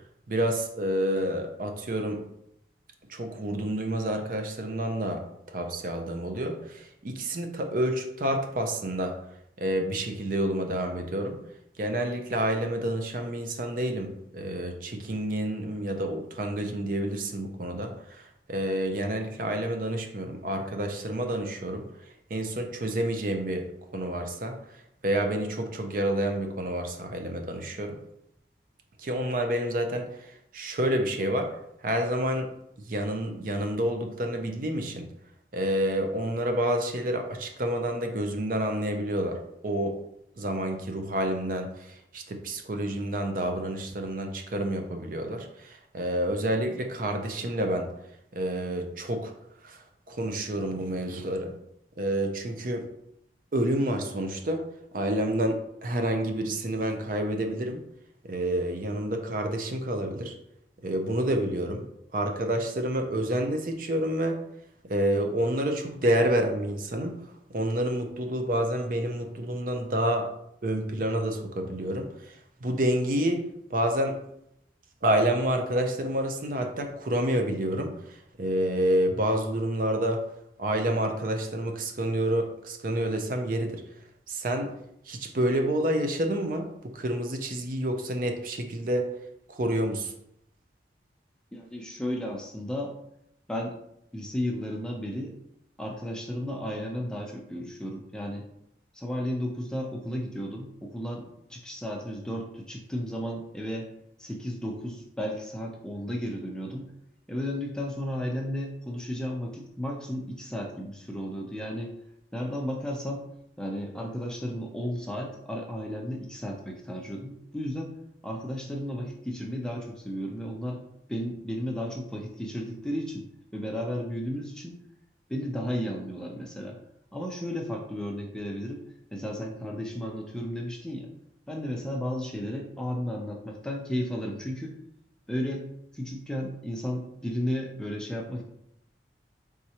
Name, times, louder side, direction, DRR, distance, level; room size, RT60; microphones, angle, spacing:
voice 1, 0.3-2.2 3.1-9.2 9.6-11.4 11.8-18.2 18.5-21.9 22.3-23.7 23.9-24.6 25.0-28.0 29.0-31.6 31.8-32.5 32.9-35.1 35.5-40.0 40.4-47.9 48.3-49.3 49.6-49.8 50.1-51.5 52.0-52.8 53.5-54.6 54.9-57.8 58.2-60.3 60.8-61.8 62.1-64.4 64.9-67.1 67.5-70.3 70.6-72.3 72.6-73.4 73.7-74.2 75.0-77.9 78.4-80.2 80.6-83.8 84.3-84.7 85.1-89.1 89.5-90.1, right 1 dB, 50° right, 4 dB, 0.5 m, -28 dB
voice 2, 91.5-92.9 93.5-93.8 94.1-95.3 95.8-98.4 98.9-103.9 104.2-106.9 107.3-111.9 112.3-113.2 113.6-117.9 118.2-123.2 123.5-124.8 125.3-126.8 127.1-128.8 129.1-131.1 131.5-134.7 135.3-135.7 135.9-138.4, equal, 5° left, 0 dB, 0.5 m, -33 dB
4.4 x 3.6 x 2.8 m, 0.77 s
head